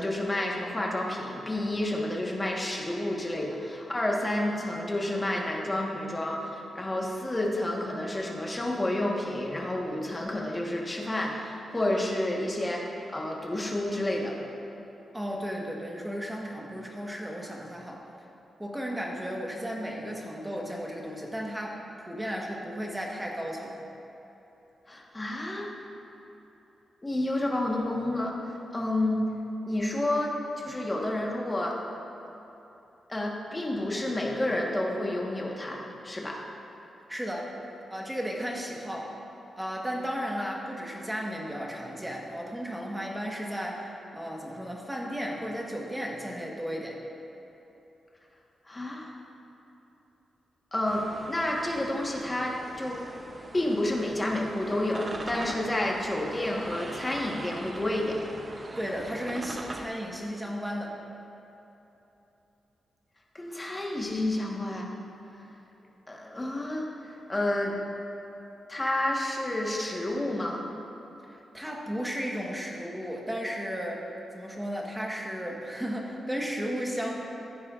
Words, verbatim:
就是卖什么化妆品 ，B 一什么的就是卖食物之类的，二三层就是卖男装女装，然后四层可能是什么生活用品，然后五层可能就是吃饭或者是一些呃读书之类的。哦，对对对，你说是商场不是超市，我想一下哈，我个人感觉我是在每一个层都有见过这个东西，但它普遍来说不会在太高层。啊？你有点把我弄懵了。嗯，你说就是有的人如果呃，并不是每个人都会拥有它，是吧？是的，啊、这个得看喜好，啊、但当然啦，不只是家里面比较常见，然后通常的话一般是在呃怎么说呢，饭店或者在酒店见的多一点。啊？呃，那这个东西它就并不是每家每户都有，但是在酒店和餐饮店会多一点。对的，它是跟西餐饮息息相关的。跟餐饮息息相关啊？呃呃，它是食物吗？它不是一种食物，但是怎么说呢？它是呵呵跟食物相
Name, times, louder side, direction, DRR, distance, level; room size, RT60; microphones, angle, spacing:
voice 1, 0.0-14.4 24.9-25.7 27.0-28.3 28.7-29.2 29.7-30.3 30.6-31.8 33.1-36.4 48.6-49.1 50.7-53.0 53.5-58.2 63.3-64.9 65.3-65.4 66.1-67.7 68.7-70.6, left 1 dB, 15° left, -2 dB, 1.2 m, -30 dB
voice 2, 15.1-18.0 18.6-23.8 37.1-37.5 37.9-39.1 39.6-47.0 58.7-61.0 71.3-74.0 74.3-77.1, equal, 5° right, -2 dB, 1.2 m, -34 dB
sound 1, 50.8-59.9, right 2 dB, 25° right, 0.6 m, -41 dB
15.0 x 9.3 x 2.4 m, 3.0 s
wide cardioid pair, 145°, 0 cm